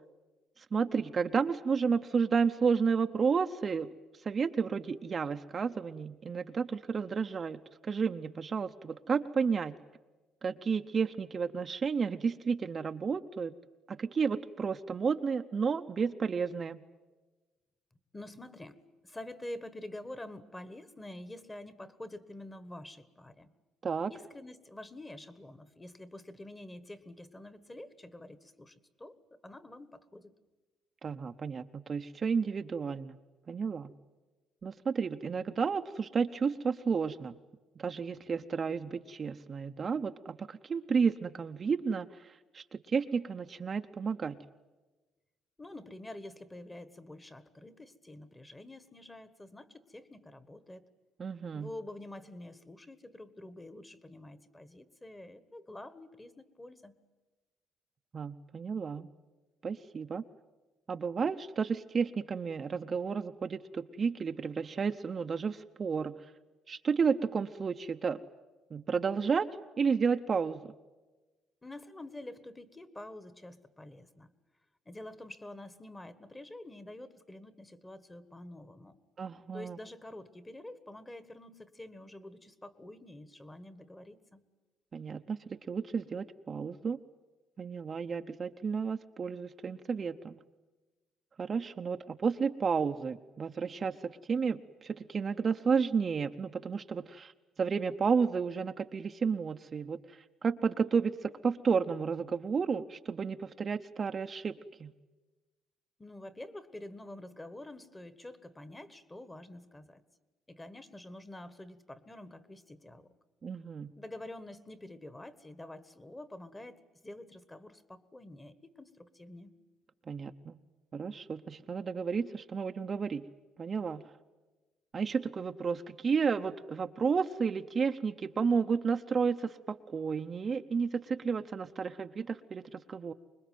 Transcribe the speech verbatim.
Смотри, когда мы с мужем обсуждаем сложные вопросы, советы вроде «я» высказываний иногда только раздражают. Скажи мне, пожалуйста, вот как понять, какие техники в отношениях действительно работают, а какие вот просто модные, но бесполезные? Но смотри, советы по переговорам полезны, если они подходят именно в вашей паре. Так. Искренность важнее шаблонов. Если после применения техники становится легче говорить и слушать, то она вам подходит. Ага, понятно. То есть все индивидуально. Поняла. Но смотри, вот иногда обсуждать чувства сложно, даже если я стараюсь быть честной, да, вот, а по каким признакам видно, что техника начинает помогать? Ну, например, если появляется больше открытости и напряжение снижается, значит техника работает. Мгм. Вы оба внимательнее слушаете друг друга и лучше понимаете позиции. Это главный признак пользы. А, поняла. Спасибо. А бывает, что даже с техниками разговор заходит в тупик или превращается, ну, даже в спор. Что делать в таком случае? Это продолжать или сделать паузу? На самом деле в тупике пауза часто полезна. Дело в том, что она снимает напряжение и дает взглянуть на ситуацию по-новому. То есть Ага. даже короткий перерыв помогает вернуться к теме, уже будучи спокойнее и с желанием договориться. Понятно, все таки лучше сделать паузу. Поняла, я обязательно воспользуюсь твоим советом. Хорошо, ну вот, а после паузы возвращаться к теме все таки иногда сложнее, ну, потому что вот за время паузы уже накопились эмоции. Вот как подготовиться к повторному разговору, чтобы не повторять старые ошибки? Ну, во-первых, перед новым разговором стоит четко понять, что важно сказать. И, конечно же, нужно обсудить с партнером, как вести диалог. Мгм. Договоренность не перебивать и давать слово помогает сделать разговор спокойнее и конструктивнее. Понятно. Хорошо, значит, надо договориться, что мы будем говорить. Поняла. А еще такой вопрос. Какие вот вопросы или техники помогут настроиться спокойнее и не зацикливаться на старых обидах перед разговором?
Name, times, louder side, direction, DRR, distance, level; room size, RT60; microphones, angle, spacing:
voice 1, 0.6-3.9 4.2-9.8 10.4-13.5 13.9-16.8 23.8-24.1 31.0-33.2 33.5-33.9 34.6-37.4 37.8-44.4 51.2-51.7 58.1-59.1 59.6-60.2 60.9-66.1 66.7-68.2 68.7-69.5 69.8-70.7 79.2-79.8 84.9-87.0 87.6-90.4 91.4-97.3 97.6-104.9 113.4-113.9 120.1-120.6 120.9-123.3 123.6-124.1 124.9-133.1, right 5 dB, 35° right, 6 dB, 0.7 m, -32 dB
voice 2, 18.1-23.5 24.1-30.3 45.6-50.8 51.5-57.0 71.6-74.3 74.8-79.0 79.5-84.4 106.0-110.0 110.5-113.1 113.9-119.6, left 1 dB, 15° left, 14 dB, 1.4 m, -47 dB
25.5 x 21.5 x 9.3 m, 1.2 s
cardioid pair, 125°, 0 cm